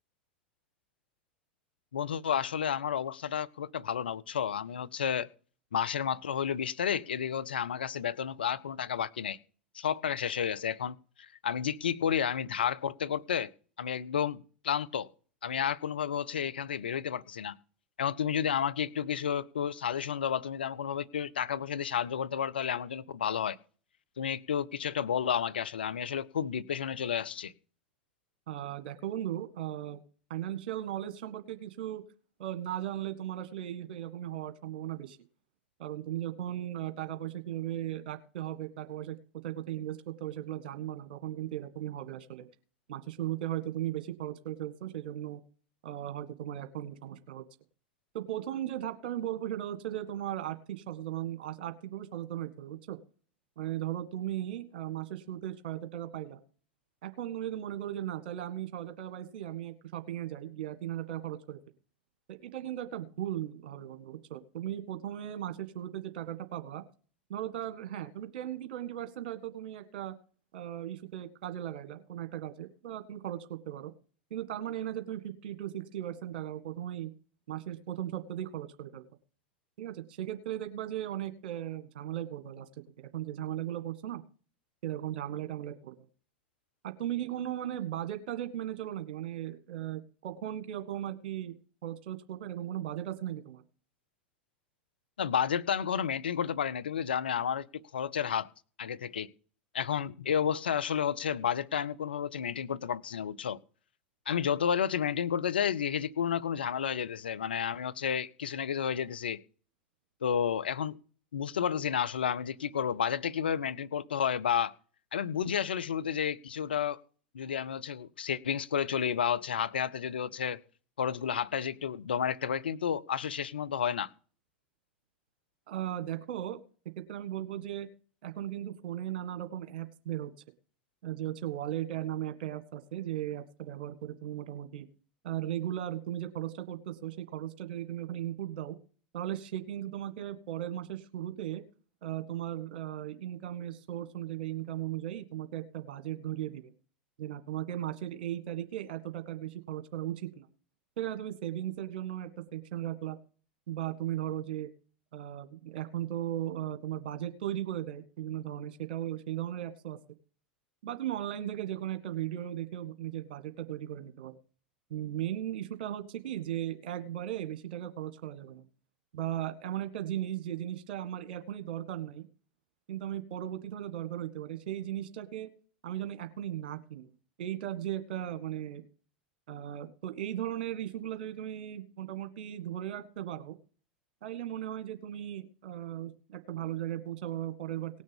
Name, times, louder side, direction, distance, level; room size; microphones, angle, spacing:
voice 1, 1.9-5.3 5.7-9.4 9.7-11.0 11.4-13.5 13.8-15.1 15.4-17.6 18.0-23.6 24.2-27.5 95.2-98.5 98.8-99.3 99.7-103.6 104.3-109.4 110.2-111.0 111.3-114.7 115.1-117.0 117.3-120.6 121.0-124.1, left 8 dB, 75° left, 0.7 m, -31 dB
voice 2, 28.5-30.0 30.3-32.0 32.4-35.2 35.8-39.2 39.4-42.5 42.9-45.4 45.8-47.4 48.1-53.0 53.6-56.4 57.0-61.6 62.3-66.8 67.3-70.1 70.5-73.9 74.3-77.1 77.5-79.0 79.8-84.2 84.8-86.0 86.8-91.6 91.8-93.6 125.7-126.6 127.0-127.9 128.2-130.3 131.0-134.9 135.2-138.8 139.1-141.6 142.0-146.7 147.2-150.5 151.0-153.2 153.7-154.7 155.1-160.0 160.8-164.4 164.9-168.6 169.1-172.3 172.9-175.5 175.8-177.1 177.4-178.8 179.5-183.5 184.2-188.0, right 12 dB, 60° right, 1.7 m, -37 dB
18.0 x 6.4 x 5.4 m
figure-of-eight pair, 85°, 5 cm